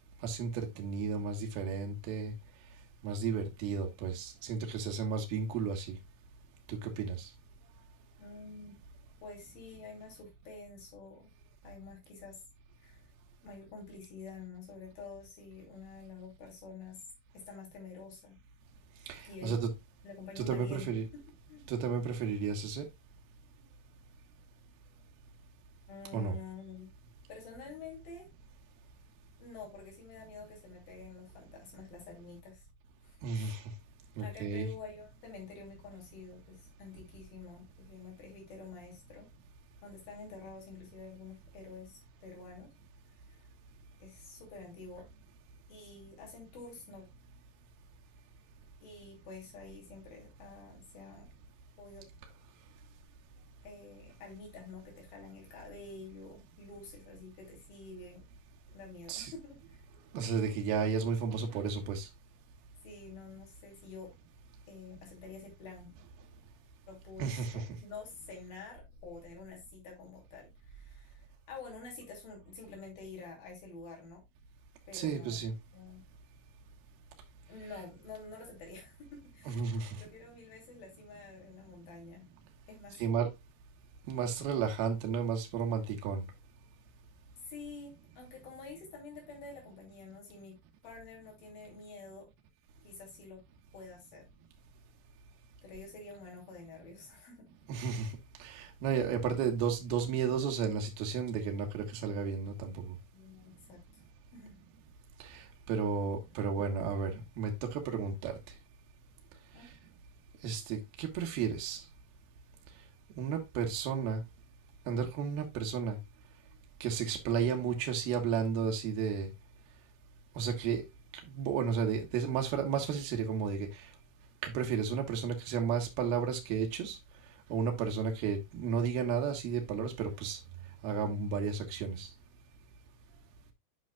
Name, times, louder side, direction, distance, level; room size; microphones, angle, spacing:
voice 1, 0.2-2.3 3.0-6.0 6.7-7.3 19.1-19.7 20.4-21.1 21.7-22.9 26.1-26.4 33.2-33.6 34.2-34.7 59.1-59.3 60.1-62.1 67.2-67.7 74.9-75.5 79.5-80.0 83.0-83.3 84.1-86.3 97.7-98.1 98.4-103.0 105.2-108.3 110.4-111.8 113.2-114.2 114.9-116.0 116.8-119.3 120.4-120.8 121.3-123.9 124.4-127.0 127.5-130.4 130.8-132.1, right 6 dB, 65° right, 2.7 m, -33 dB
voice 2, 8.2-8.8 9.2-11.3 11.6-12.4 12.8-13.1 13.4-17.1 17.3-18.4 19.2-19.6 20.0-21.2 21.5-21.7 25.9-26.9 27.3-28.3 29.4-32.7 33.0-33.5 34.2-39.3 39.8-42.7 43.3-43.5 44.0-45.1 45.7-47.0 48.8-51.3 51.8-52.1 53.6-58.2 58.7-59.9 62.8-64.1 64.7-65.9 66.9-74.2 74.9-76.0 77.5-82.3 82.7-83.0 87.4-90.6 90.8-92.3 92.8-93.4 93.7-94.3 95.6-97.4 103.1-104.7 109.5-109.7, left 4 dB, 50° left, 4.1 m, -49 dB
9.3 x 6.6 x 2.3 m
omnidirectional pair, 5.9 m